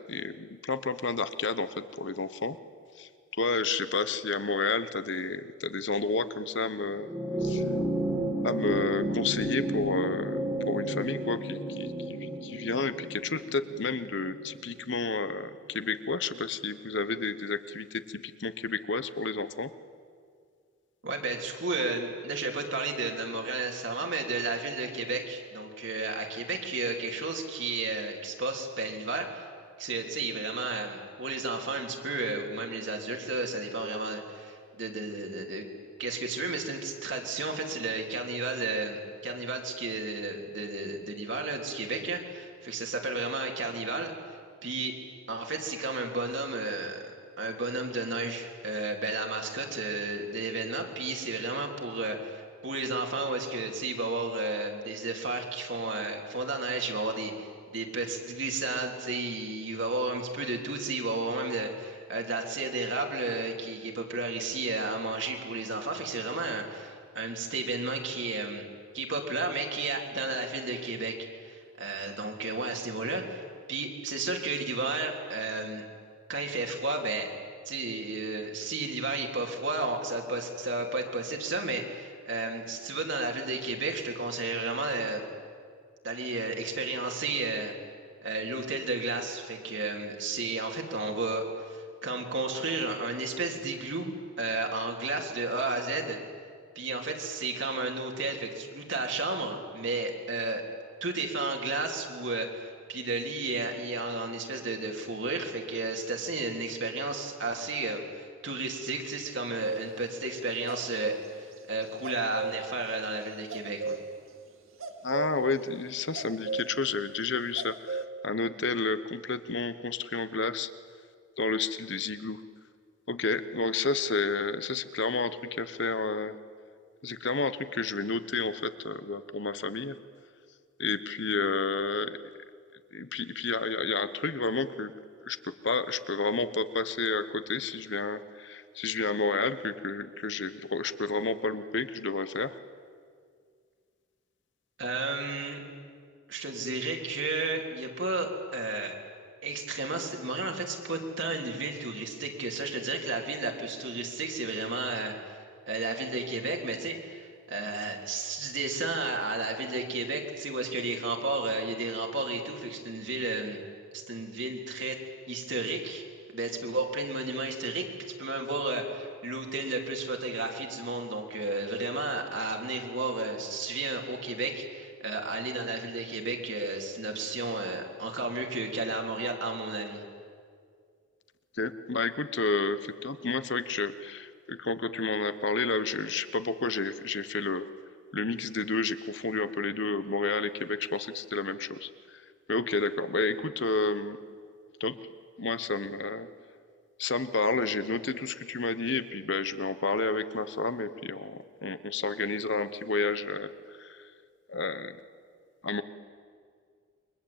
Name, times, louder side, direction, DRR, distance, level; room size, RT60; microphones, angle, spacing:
voice 1, 0.0-2.6 3.0-7.1 7.4-7.6 8.4-10.4 10.6-19.7 115.0-120.7 121.4-122.4 123.1-126.3 127.0-130.0 130.8-132.2 132.9-134.9 135.2-142.6 181.5-187.7 188.1-192.2 192.5-194.2 194.8-195.0 195.4-196.3 197.0-204.0 204.5-204.9 205.6-205.8, left 4 dB, 60° left, 12 dB, 1.0 m, -31 dB
sound 1, 7.0-15.7 16.9-17.0, right 1 dB, 5° right, 2.4 m, -32 dB
voice 2, 21.0-29.5 29.8-35.7 36.0-44.9 45.3-47.0 47.4-68.6 68.9-71.2 71.4-75.8 76.3-77.3 77.7-85.3 86.0-87.7 88.2-96.2 96.8-100.6 101.0-114.0 144.8-145.6 146.3-148.9 149.4-155.1 155.7-163.6 163.9-165.0 165.3-166.0 166.3-167.9 168.2-180.0, right 3 dB, 65° right, 2 dB, 3.7 m, -33 dB
sound 2, 109.6-109.9 110.7-112.6 113.5-114.0 114.8-115.5 115.9-116.7 117.2-117.3 117.5-118.0, right 4 dB, 85° right, 2.3 m, -34 dB
28.5 x 23.5 x 8.8 m, 2.1 s
head